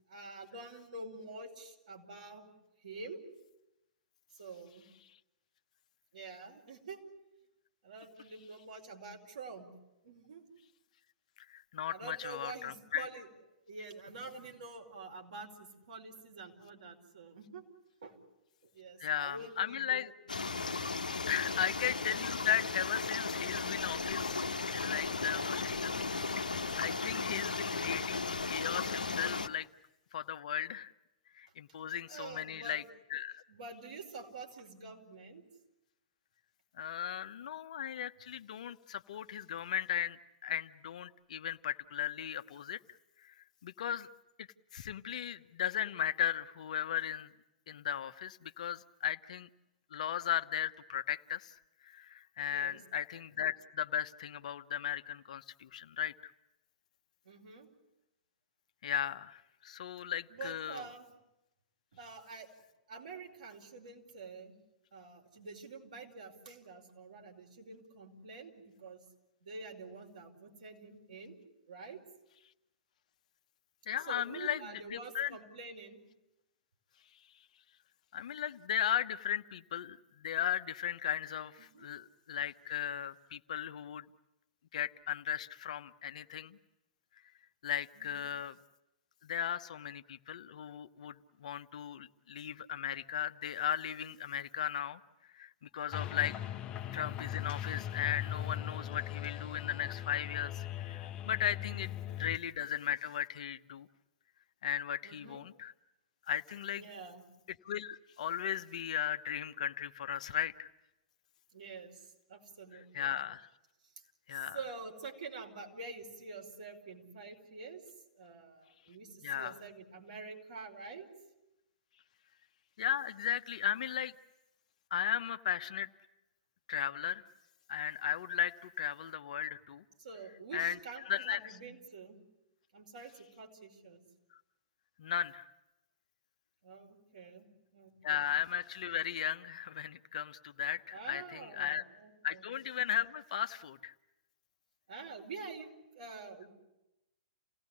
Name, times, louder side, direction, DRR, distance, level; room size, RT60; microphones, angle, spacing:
voice 1, 0.1-2.5 2.8-3.2 4.3-4.8 6.1-7.0 7.8-9.7 10.0-10.4 11.9-13.3 13.6-17.6 18.0-18.2 18.6-20.1 21.2-21.6 27.1-27.5 32.1-32.8 33.5-35.4 52.5-52.8 57.2-57.7 60.3-61.1 61.9-62.5 62.9-64.5 64.9-69.0 69.4-71.4 71.7-72.0 74.1-76.0 81.6-81.9 87.9-88.3 96.4-97.2 101.8-102.3 105.0-105.4 106.7-107.2 111.5-113.2 114.3-117.8 118.1-121.1 130.0-132.2 132.7-134.0 136.6-137.5 137.7-138.3 140.9-142.4 144.9-146.5, right 4 dB, 70° right, 1 dB, 5.1 m, -47 dB
voice 2, 11.5-13.1 19.0-20.1 21.3-26.0 26.3-29.7 30.1-30.9 31.3-32.8 33.1-33.4 36.8-42.8 43.2-43.3 43.6-44.1 44.4-47.3 47.7-49.5 49.9-51.5 51.8-56.3 58.8-60.8 73.9-74.6 74.9-75.3 78.1-84.0 84.7-86.6 87.6-88.6 89.2-95.0 95.3-96.4 96.9-103.9 104.6-105.7 106.3-106.8 107.6-110.7 112.9-113.5 114.3-114.6 119.2-119.6 122.8-124.1 124.9-125.9 126.7-127.2 127.7-129.8 130.5-130.8 131.1-131.5 135.0-135.5 138.0-141.8 142.2-143.9, left 10 dB, 60° left, 10 dB, 1.0 m, -36 dB
sound 1, 20.3-29.5, left 4 dB, 85° left, 1.0 m, -35 dB
sound 2, 95.9-102.4, left 11 dB, 25° left, 1.1 m, -40 dB
28.5 x 17.5 x 9.8 m, 0.95 s
figure-of-eight pair, 115°, 4 cm